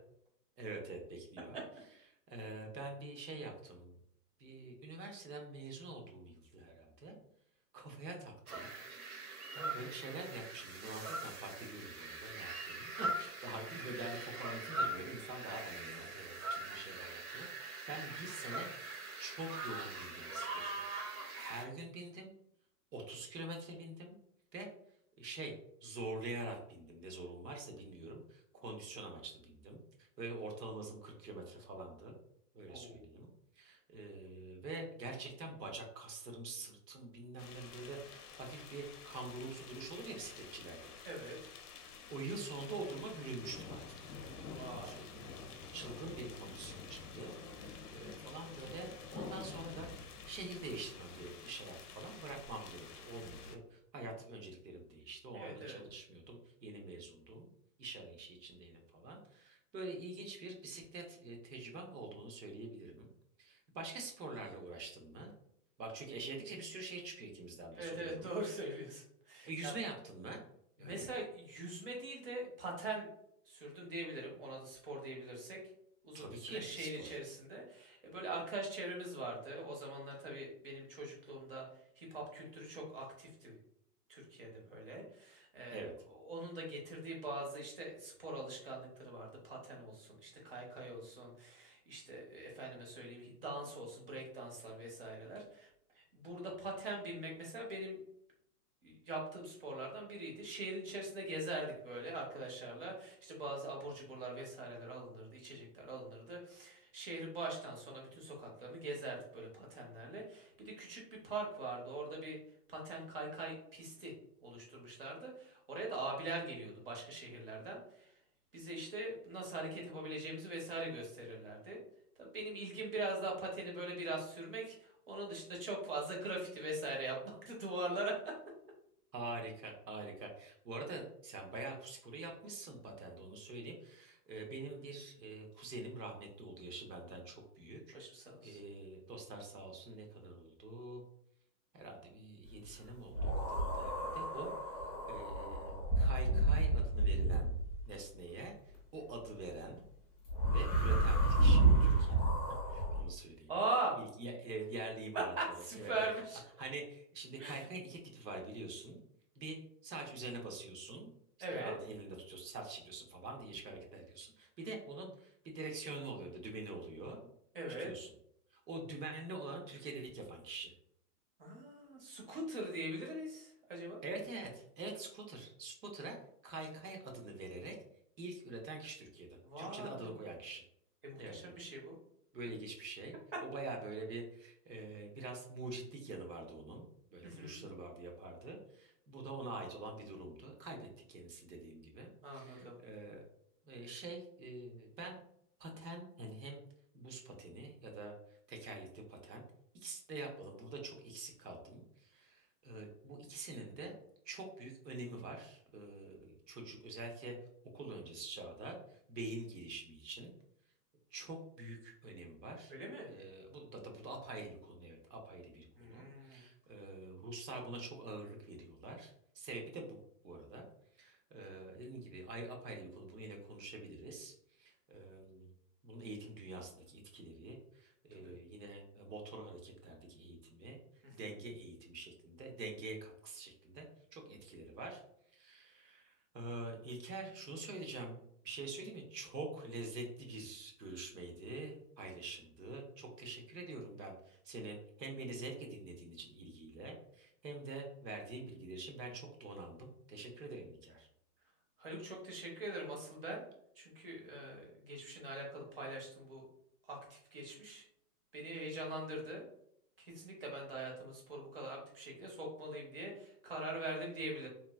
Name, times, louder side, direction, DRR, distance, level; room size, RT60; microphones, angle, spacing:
voice 1, 0.6-1.6 2.3-4.0 4.4-7.2 7.7-8.7 9.1-18.9 19.2-20.8 21.1-22.3 22.9-24.2 24.5-24.7 25.2-25.5 25.8-32.2 32.5-33.3 33.6-40.9 41.8-44.1 44.7-45.3 45.7-47.3 47.6-57.5 57.8-63.1 63.4-65.3 65.8-68.3 69.4-70.4 70.8-71.1 76.1-77.2 85.7-85.9 129.1-138.0 138.4-141.0 141.7-147.5 147.9-149.8 150.5-152.3 152.7-153.5 154.0-155.9 156.6-159.0 159.3-159.6 159.8-161.1 161.5-167.2 167.8-168.1 168.5-170.7 174.0-176.2 176.4-177.8 178.2-180.6 181.2-181.5 182.3-193.2 193.6-195.2 195.6-196.6 196.9-199.4 199.7-203.9 204.2-207.3 207.7-210.3 211.1-212.7 213.1-220.0 220.2-220.6 221.0-225.5 225.8-230.8 231.1-233.9 234.1-235.0 235.3-251.1, right 2 dB, 85° right, 2 dB, 1.0 m, -46 dB
sound 1, 8.5-21.6, right 2 dB, 60° right, 0.9 m, -42 dB
voice 2, 32.7-33.0 41.0-41.5 44.5-44.9 55.3-55.8 67.7-69.7 70.8-73.1 73.5-75.6 76.0-81.6 82.0-83.6 84.1-85.8 86.3-95.7 96.0-98.0 98.8-112.4 112.7-114.1 114.4-118.1 118.5-121.8 122.2-128.4 137.9-138.6 153.5-154.0 155.2-156.4 157.4-157.7 161.4-161.7 167.5-167.9 171.4-174.0 179.4-180.1 181.0-182.0 183.3-183.4 187.2-187.7 192.2-192.8 212.7-213.1 215.8-216.4 228.2-228.3 251.8-253.4 253.8-256.4 256.9-257.8 258.3-259.4 260.0-264.5, right 2 dB, 35° right, -1 dB, 0.6 m, -42 dB
sound 2, 37.4-53.6, left 5 dB, 70° left, 0.6 m, -50 dB
sound 3, 143.1-147.9 150.2-153.0, right 2 dB, 25° left, 0.6 m, -30 dB
3.0 x 2.4 x 2.3 m, 0.71 s
hypercardioid pair, 180°, 49 cm